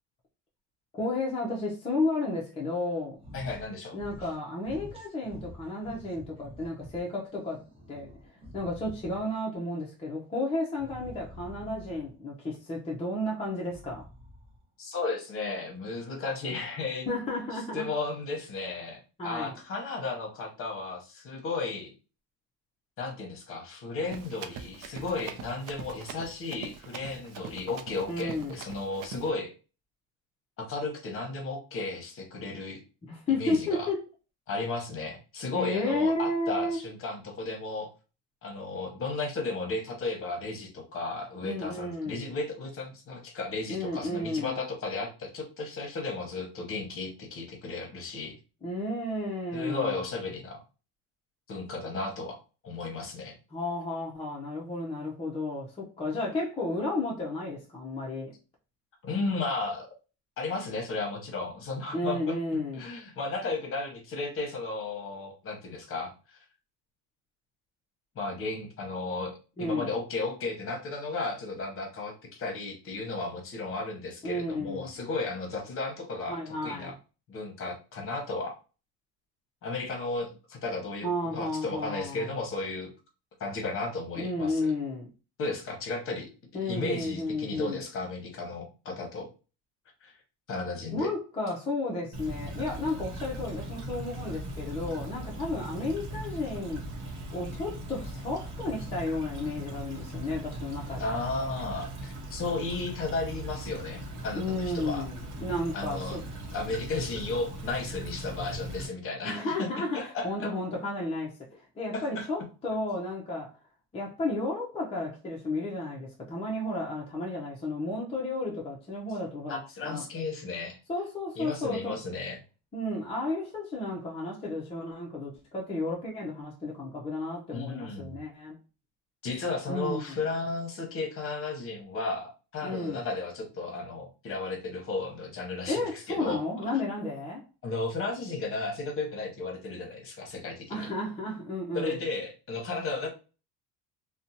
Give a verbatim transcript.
浩平さん、私質問があるんですけど、はいはい、なんでしょなんかアメリカ人とカナダ人とかってなんか性格とかってなんかちょっと違うなと思うんですけど、浩平さんから見たカナダ人の気質ってどんな感じですか？ そうですね。難しい質問ですね。あ、はい。カナダの方はすごい、なんていうんですか、フレンドリー、すごい何でも優しい、フレンドリー、オッケーオうッケーって、ん。その、すごい明るくて何でもオッケーしてくれるイメージがありますね。すごい、あの、会った瞬ええ間、どこでも、あの、どんな人でもレ、例えばレジとか、ウうんェイターさん、レジ、ウうん。ェイター、ウェイターさんの機か、レジとか、うんその道うん。端とかで会ったちょっとした人でもずっと元気って聞いてくれるし、うすごいおしん。ゃべりな文化だなとは思いますね。はあはあはあ、なるほどなるほど。そっか。じゃあ結構裏表はないですか、あんまり？うん、まあ、ありますね、それはもちろん。その うんうん。まあ、仲良くなるにつれて、その、なんていうんですか。まあ、現、あの、今まで うん。OK、OK ってなってたのが、ちょっとだんだん変わってきたりっていうのはもちろんあるんですうけれども、ん。すごいあの雑談とかがはい得意なはい。文化かなとは、アメリカの方がどういうはあはのはちょっとわかんないですけれども、あはあ。そういう感じかなと思ういます。んどうですか？違ったり、うん。イメーうんうジ的にどうですんうん。か？アメリカの方とカナダ人で。なんかそうですね。いや、なんかおっしゃる通り、私もそう思うんですけれど、なんか多分アメリカ人をちょっとソフトにしたようなイメージがあるんですよね、私の中で。ああ、そう言いたがりますよね。カうナダの人は。ん。なんあの、かそ、アメリカ人をナイスにしたバージョンですみたいな。ほんとほんとかなりないです。で、やっぱりちょっとなんか、やっぱりヨーロッパから来てる人もいるじゃないですか。たまにほら、あ、たまにじゃない、そのモントリオールとかあっちの方だとほあ、ら、フランスあ、系ですね。そうそうそうそう、いますね、いますと、ね。うん、ああいう人たちなんか話してるでしょ、なんかどっちかっていうヨーロッパ圏と話してる感覚だなってう思いますよん。ね。実はそのフうん、ランス系カナダ人は、カナダの中うん。ではちょっとあの、嫌われてる方のジャンルらしいんでえ、すけど、そうなの？なんでなんで？あの、フランス人が性格良くないって言われてるじゃないですか、世界的に。あははうんそれうん。で、あの、カナダ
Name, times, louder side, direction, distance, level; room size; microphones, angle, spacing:
voice 1, 1.0-3.2 3.9-7.6 7.9-8.1 8.5-14.0 17.1-17.9 19.2-19.6 28.1-28.6 33.0-34.0 35.5-36.9 41.4-42.3 43.7-44.6 48.6-50.0 53.5-58.3 61.9-62.9 69.6-69.9 74.2-74.9 76.3-76.9 81.0-82.3 84.2-85.1 86.5-87.8 90.9-96.8 97.3-101.2 104.3-106.2 109.2-113.5 113.9-120.0 120.9-122.0 122.7-128.5 129.7-130.2 132.6-133.0 135.7-137.4 140.7-142.0, left 2 dB, 20° left, 0.5 m, -32 dB
sound 1, 3.1-3.7 3.9-4.4 4.6-7.0 7.4-9.4 10.7-12.1 13.6-14.6, left 1 dB, 20° right, 0.8 m, -47 dB
voice 2, 3.3-4.0 14.8-17.1 17.7-21.9 23.0-29.5 30.6-32.8 33.3-33.9 34.5-37.9 38.4-48.4 49.5-50.6 51.5-52.4 52.6-53.3 59.0-59.9 60.4-66.4 68.1-69.3 69.6-76.9 77.3-78.5 79.6-81.1 81.3-82.9 83.4-84.7 85.4-86.3 86.6-89.3 90.0-90.1 90.5-91.1 101.0-105.0 105.7-106.2 106.5-110.5 111.9-112.3 119.5-120.8 121.4-122.4 127.5-128.2 129.2-136.4 137.6-140.9 141.7-143.1, left 3 dB, 45° left, 1.0 m, -34 dB
Run, 24.1-29.3, right 8 dB, 80° right, 0.5 m, -43 dB
Stream / Trickle dribble, 92.1-108.9, right 1 dB, 55° right, 0.8 m, -39 dB
2.6 x 2.2 x 2.7 m
cardioid pair, 145°, 32 cm